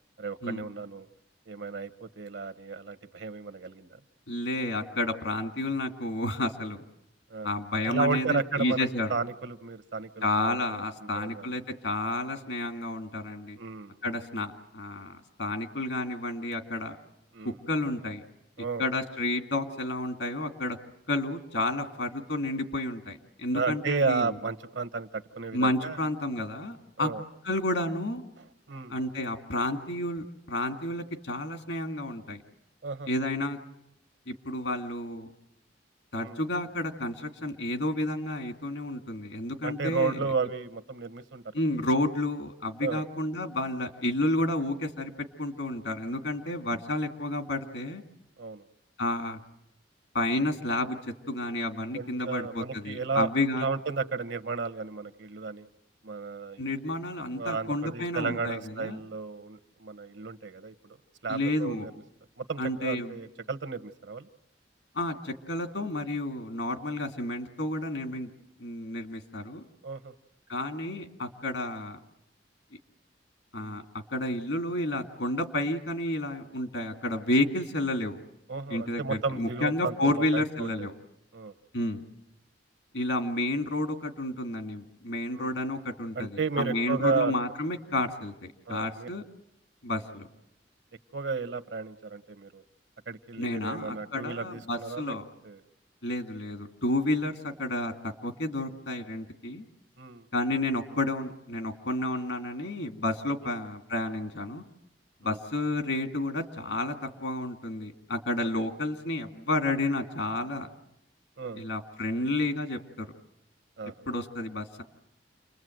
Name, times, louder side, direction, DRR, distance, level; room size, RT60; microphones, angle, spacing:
voice 1, 0.2-1.1 1.5-4.0 7.3-7.5 7.9-10.8 11.1-11.5 13.6-14.0 17.3-17.6 18.6-18.8 23.5-26.0 27.0-27.2 28.4-28.9 32.8-33.1 36.2-36.4 39.6-41.4 42.8-43.0 48.4-48.6 51.9-53.3 53.6-55.7 56.0-56.7 57.4-60.7 61.2-61.9 62.4-64.3 69.8-70.1 73.6-73.8 78.5-80.9 81.3-81.5 85.3-85.5 86.1-87.3 88.7-89.1 91.1-92.6 93.1-95.1 95.4-95.6 100.0-100.2 103.4-103.6 105.2-105.4 111.4-111.6 113.8-113.9, right 4 dB, 80° right, 9 dB, 1.2 m, -33 dB
voice 2, 4.3-6.8 7.4-9.2 10.2-13.6 14.0-17.0 17.4-18.2 18.8-20.8 21.1-24.3 25.5-27.1 27.4-28.2 28.9-32.4 33.1-33.6 34.3-35.3 36.1-40.2 41.5-45.1 45.4-48.0 49.0-49.4 50.1-51.0 51.3-53.6 56.6-59.0 61.3-61.9 62.6-63.2 64.9-68.3 68.6-69.6 70.5-72.0 73.5-73.8 74.1-78.2 78.7-80.9 81.7-82.0 82.9-89.2 89.8-90.3 93.4-95.3 96.0-99.7 100.3-104.6 105.2-107.0 107.2-110.7 111.5-113.1 114.1-114.8, left 1 dB, 80° left, 5 dB, 2.3 m, -31 dB
29.0 x 21.5 x 7.8 m, 0.85 s
head